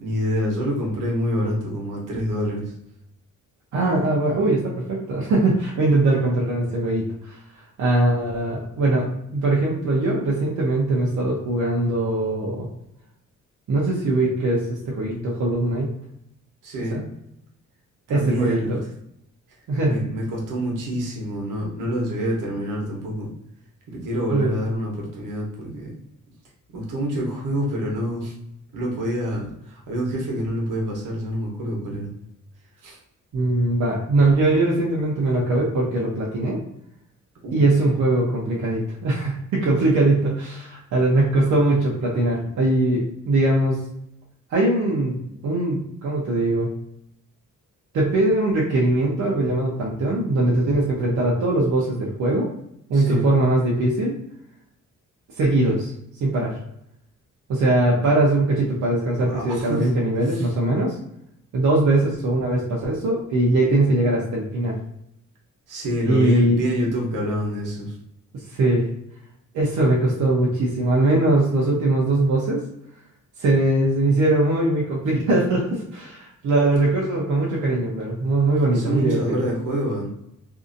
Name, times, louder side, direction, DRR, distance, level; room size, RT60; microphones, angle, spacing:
voice 1, 0.0-2.7 16.6-17.0 18.1-18.7 19.8-23.3 23.9-25.9 26.7-28.3 28.7-32.1 32.8-33.0 37.4-37.7 52.9-53.2 59.2-59.9 60.3-60.5 65.7-68.0 78.7-80.1, equal, 85° right, -2 dB, 1.0 m, -27 dB
voice 2, 3.7-7.4 7.8-9.1 9.3-12.7 13.7-15.9 16.9-17.0 18.1-18.8 19.7-20.1 24.3-24.5 33.3-36.6 37.5-43.8 44.5-46.7 47.9-52.5 52.9-54.2 55.4-55.9 56.2-56.5 57.5-61.0 61.5-64.8 66.0-66.5 68.3-68.8 69.5-72.6 73.4-79.4, right 2 dB, 65° right, -4 dB, 0.6 m, -21 dB
2.7 x 2.5 x 2.5 m, 0.78 s
wide cardioid pair, 165°, 31 cm